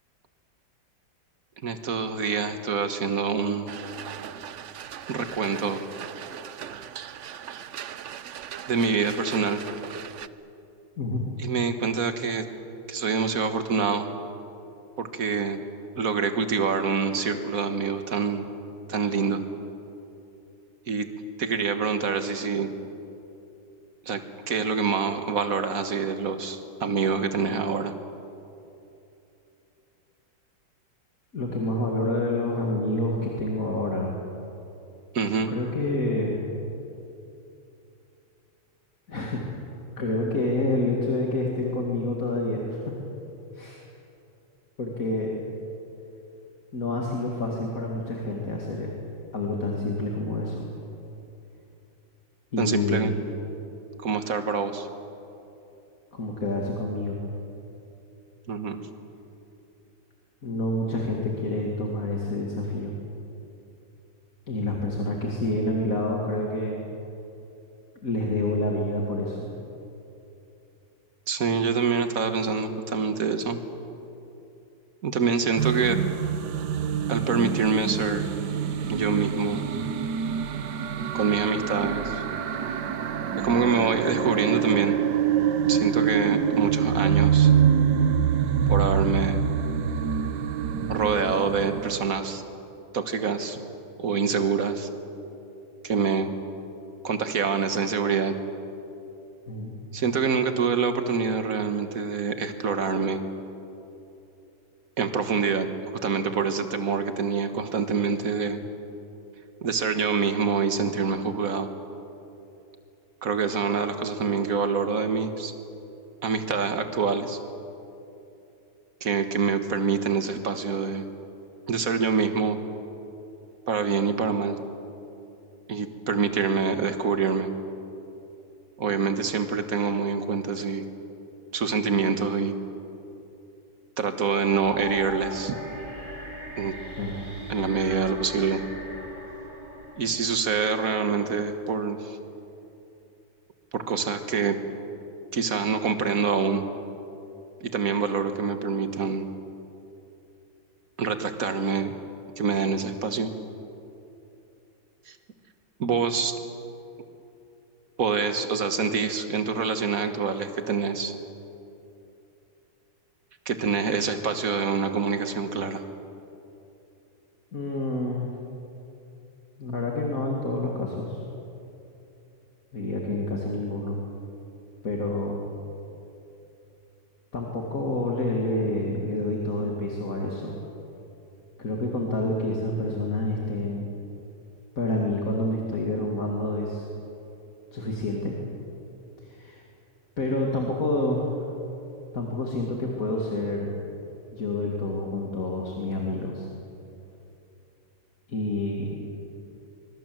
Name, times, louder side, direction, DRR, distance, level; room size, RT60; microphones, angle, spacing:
voice 1, 1.6-3.7 5.1-5.8 8.7-9.6 11.4-12.4 12.9-14.1 15.0-15.6 16.0-18.4 18.9-19.4 20.9-21.1 21.4-22.7 24.1-24.2 24.5-27.9 35.1-35.5 52.6-53.1 54.0-54.9 58.5-58.8 71.3-73.6 75.0-76.0 77.1-78.3 78.9-79.6 81.1-82.2 83.4-85.0 85.7-87.5 88.7-89.4 90.9-92.4 92.9-93.6 94.0-94.9 95.8-96.3 97.0-98.4 99.9-103.2 105.0-105.7 106.0-108.6 109.6-111.7 113.2-115.5 116.2-117.4 119.0-121.1 121.7-122.6 123.7-124.6 125.7-127.5 128.8-130.8 131.5-132.5 134.0-135.6 136.6-136.7 137.5-138.6 140.0-142.2 143.7-144.6 145.3-146.6 147.6-149.3 151.0-151.9 152.4-153.3 155.1-155.2 155.8-156.4 158.0-161.2 163.5-165.8, right 5 dB, 50° right, 8 dB, 1.8 m, -26 dB
sound 1, 3.7-10.3, right 10 dB, 85° right, 0.6 m, -39 dB
voice 2, 11.0-11.3 31.3-34.1 35.5-36.4 39.1-39.4 40.0-42.8 43.5-43.8 44.8-45.4 46.7-48.9 49.3-50.7 52.5-53.2 56.1-57.2 60.4-63.0 64.5-66.8 68.0-69.5 99.5-99.7 137.0-137.2 167.5-168.3 169.6-171.2 172.7-174.0 174.8-175.4 177.3-180.6 181.6-183.9 184.8-186.9 187.7-188.4 189.2-189.6 190.2-191.5 192.1-193.7 194.3-196.5 198.3-199.0, left 2 dB, 45° left, -1 dB, 2.6 m, -28 dB
sound 2, 75.6-92.0, right 8 dB, 65° right, 1.5 m, -25 dB
sound 3, 134.3-141.4, equal, 15° right, 3.7 m, -39 dB
24.5 x 23.0 x 7.7 m, 2.9 s
omnidirectional pair, 2.1 m